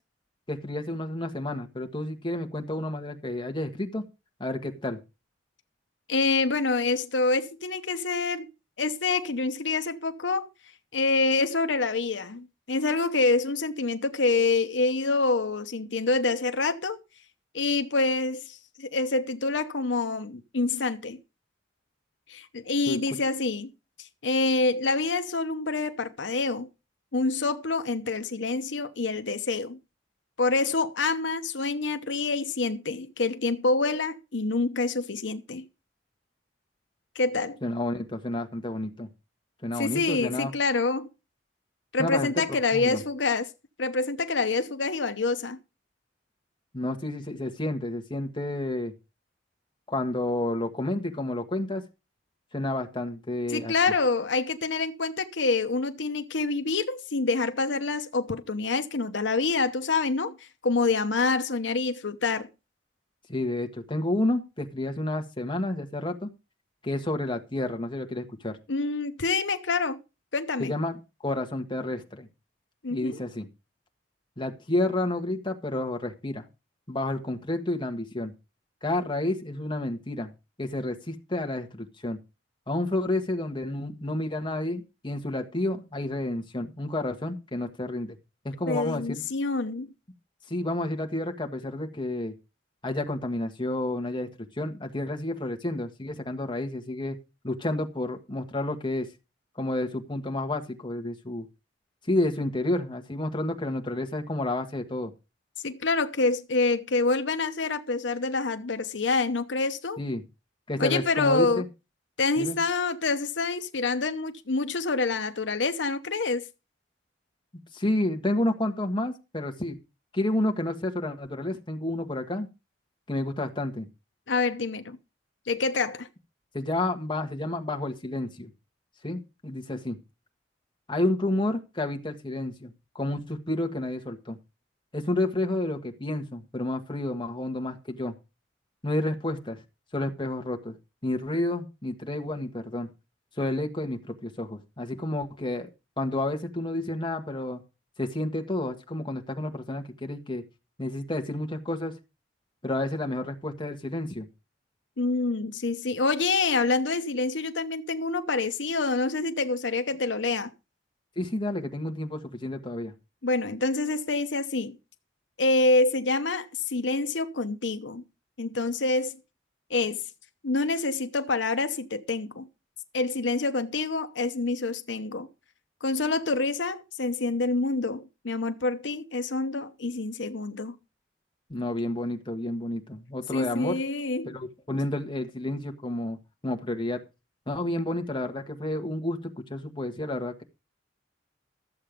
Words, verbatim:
que escribí hace unas una semana, pero tú si quieres me cuenta una manera que hayas escrito, a ver qué tal. Eh, bueno, esto, este tiene que ser, este que yo inscribí hace poco, eh, es sobre la vida. Es algo que es un sentimiento que he ido sintiendo desde hace rato y pues eh, se titula como Instante. Y Cu- dice cu- así, eh, la vida es solo un breve parpadeo, un soplo entre el silencio y el deseo. Por eso ama, sueña, ríe y siente que el tiempo vuela y nunca es suficiente. ¿Qué tal? Suena bonito, suena bastante bonito. Suena Sí, bonito, sí, sí, suena, claro. suena bastante Representa que la vida es profundo. fugaz. Representa que la vida es fugaz y valiosa. No, sí, sí, sí, se siente, se siente cuando lo comento y como lo cuentas, suena bastante Sí, así. claro. Hay que tener en cuenta que uno tiene que vivir sin dejar pasar las oportunidades que nos da la vida, tú sabes, ¿no? Como de amar, soñar y disfrutar. Sí, de hecho, tengo uno que escribí hace unas semanas, de hace rato, que es sobre la Tierra, no sé si lo quieres escuchar. Mm, sí, dime, claro. Se Cuéntame. llama Corazón Terrestre y Ujú. dice así. La tierra no grita, pero respira, bajo el concreto y la ambición. Cada raíz es una mentira que se resiste a la destrucción. Aún florece donde no, no mira a nadie y en su latido hay redención, un corazón que no se rinde. Es como vamos a decir, Redención. sí, vamos a decir la tierra que a pesar de que haya contaminación, haya destrucción, la tierra sigue floreciendo, sigue sacando raíces, sigue luchando por mostrar lo que es, como de su punto más básico, desde su, sí, de su interior, así mostrando que la naturaleza es como la base de todo. Sí, claro, que, es- eh, que vuelven a ser a pesar de las adversidades, ¿no crees tú? Sí, que se, Oye, res- como dice, pero te has dime, estado, te has estado inspirando en much- mucho sobre la naturaleza, ¿no crees? sí, tengo unos cuantos más, pero sí, ¿quiere uno que no sea sobre la naturaleza? Tengo uno por acá que me gusta bastante. A ver, dímelo. ¿De qué trata? Se llama, ba- se llama Bajo el Silencio, ¿sí? Y dice así. Hay un rumor que habita el silencio, como un suspiro que nadie soltó. Es un reflejo de lo que pienso, pero más frío, más hondo, más que yo. No hay respuestas, solo espejos rotos, ni ruido, ni tregua, ni perdón, solo el eco de mis propios ojos. Así como que cuando a veces tú no dices nada, pero se siente todo, así como cuando estás con una persona que quieres y que necesita decir muchas cosas, pero a veces la mejor respuesta es el silencio. Mm, sí, sí. Oye, hablando de silencio, yo también tengo uno parecido. No sé si te gustaría que te lo lea. Sí, sí, dale, que tengo un tiempo suficiente todavía. Bueno, entonces este dice así. Eh, se llama Silencio contigo. Entonces es, no necesito palabras si te tengo. El silencio contigo es mi sostengo. Con solo tu risa se enciende el mundo. Mi amor por ti es hondo y sin segundo. No, bien bonito, bien bonito. Otro Sí, de amor, sí. pero poniendo el, el silencio como, como prioridad. No, bien bonito, la verdad que fue un gusto escuchar su poesía, la verdad que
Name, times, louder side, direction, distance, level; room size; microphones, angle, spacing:
voice 1, 0.5-4.0 4.4-5.0 22.9-23.2 37.6-39.1 39.6-40.5 42.0-43.0 46.7-48.9 49.9-51.8 52.5-53.7 63.3-66.3 66.8-68.6 70.6-71.0 71.2-72.3 72.9-73.5 74.4-76.5 76.9-78.3 78.8-80.3 80.6-82.2 82.7-88.2 88.4-89.2 90.5-92.3 92.8-97.2 97.4-99.1 99.5-101.5 102.1-105.1 110.0-110.2 110.7-111.7 112.4-112.6 117.7-119.8 120.1-122.5 123.1-123.9 126.5-128.5 129.0-130.0 130.9-134.4 134.9-138.1 138.8-139.6 139.9-140.8 141.0-142.9 143.4-145.7 146.0-147.6 148.0-150.4 150.8-151.9 152.6-154.3 161.1-162.9 181.5-183.8 184.2-186.2 186.4-187.0 187.5-190.4, left 1 dB, 25° left, 1.6 m, -30 dB
voice 2, 6.1-8.5 8.8-10.5 10.9-17.0 17.5-21.2 22.3-23.7 24.0-26.7 27.1-29.8 30.4-35.7 37.1-37.6 39.8-41.1 41.9-43.5 43.8-45.6 53.5-62.5 68.7-70.0 70.3-70.7 72.8-73.2 88.7-89.9 105.6-110.0 110.8-111.6 112.2-116.5 124.3-125.0 125.5-126.1 155.0-160.5 163.2-164.8 165.4-168.0 168.4-169.2 169.7-170.0 170.4-172.5 172.9-175.3 175.8-180.8 183.3-184.3, left 3 dB, 80° left, 0.9 m, -26 dB
13.5 x 7.7 x 5.1 m
head